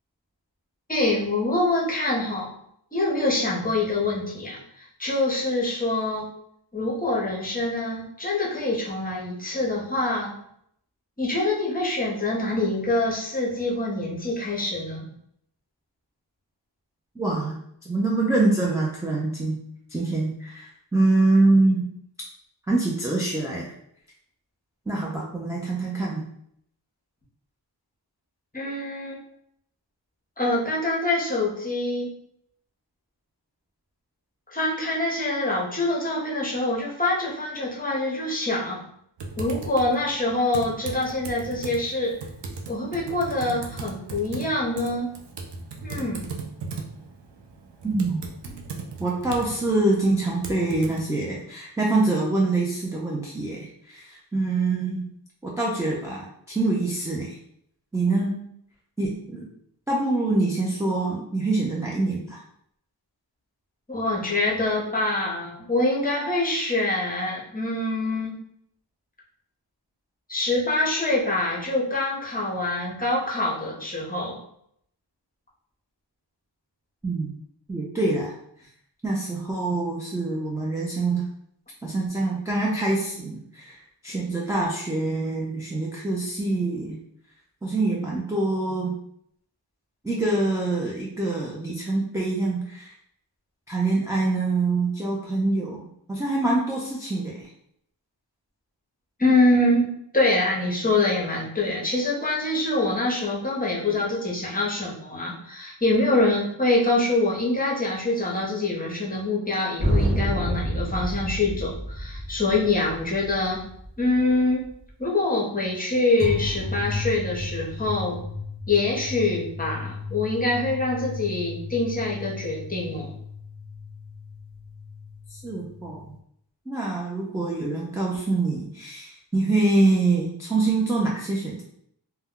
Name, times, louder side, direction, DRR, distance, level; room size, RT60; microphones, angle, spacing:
voice 1, 0.9-2.5 2.9-6.3 6.7-10.4 11.2-15.1 28.5-29.2 30.4-32.1 34.5-38.8 39.4-42.1 42.7-45.2 45.8-46.4 63.9-68.4 70.3-74.4 99.2-113.7 114.0-114.7 115.0-118.2 118.7-123.1, left 2 dB, 20° left, -4 dB, 0.7 m, -25 dB
voice 2, 17.2-17.6 17.9-19.6 19.9-21.9 22.7-23.7 24.9-26.2 47.8-48.2 49.0-55.1 55.4-57.3 57.9-58.4 59.0-59.5 59.9-62.4 77.0-77.3 77.7-78.3 79.0-81.2 81.8-83.8 84.0-87.0 87.6-88.9 90.0-92.9 93.7-95.8 96.1-97.5 125.3-126.1 126.7-131.6, right 2 dB, 5° right, -4 dB, 0.4 m, -25 dB
Typing, 39.2-51.0, right 3 dB, 65° right, 0.5 m, -38 dB
sound 1, 109.8-114.9 116.2-126.2, left 1 dB, 30° right, 1.0 m, -32 dB
2.2 x 2.2 x 3.5 m, 0.71 s
wide cardioid pair, 80°, 46 cm